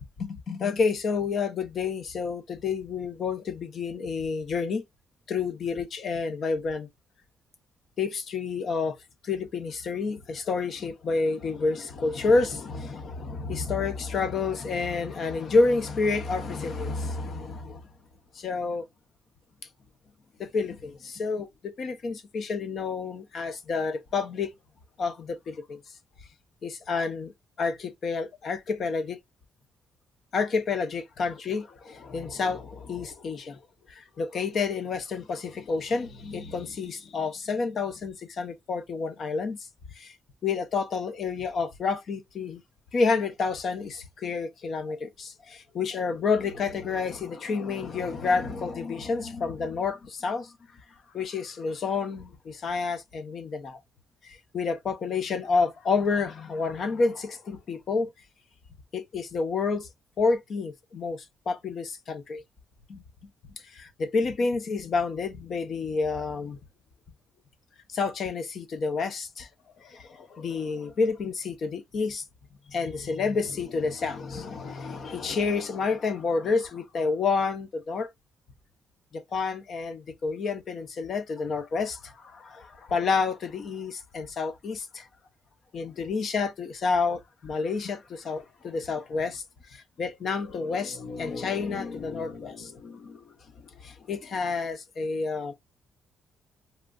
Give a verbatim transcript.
Okay, so yeah, good day. So today we're going to begin a journey through the rich and vibrant tapestry of Philippine history, a story shaped by diverse cultures, historic struggles, and an enduring spirit of resilience. So, the Philippines. So, the Philippines, officially known as the Republic of the Philippines, is an archipel- archipelagic archipelagic country in Southeast Asia. Located in Western Pacific Ocean, it consists of seven thousand six hundred forty-one islands with a total area of roughly three, three hundred thousand square kilometers, which are broadly categorized into three main geographical divisions from the north to south, which is Luzon, Visayas, and Mindanao. With a population of over one hundred sixteen people, it is the world's fourteenth most populous country. The Philippines is bounded by the um, South China Sea to the west, the Philippine Sea to the east, and the Celebes Sea to the south. It shares maritime borders with Taiwan to the north, Japan and the Korean Peninsula to the northwest, Palau to the east and southeast, Indonesia to south, Malaysia to south to the southwest, Vietnam to west, and China to the northwest. It has a uh,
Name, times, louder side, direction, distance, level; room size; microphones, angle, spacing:
voice 1, 0.2-4.8 5.3-6.9 8.0-9.0 9.2-17.8 18.4-18.9 20.4-21.5 21.8-24.5 25.0-25.8 26.6-27.3 27.6-29.2 30.3-33.6 33.9-39.6 39.9-40.1 40.4-42.6 42.9-50.5 51.1-53.8 54.2-58.1 58.9-59.9 60.2-62.4 62.9-63.0 63.7-66.6 67.9-69.5 69.8-72.2 72.7-78.1 79.1-85.1 85.7-89.4 89.7-93.3 93.8-95.5, left 4 dB, 55° left, 0.7 m, -29 dB
3.2 x 2.4 x 2.3 m
cardioid pair, 90°, 0 cm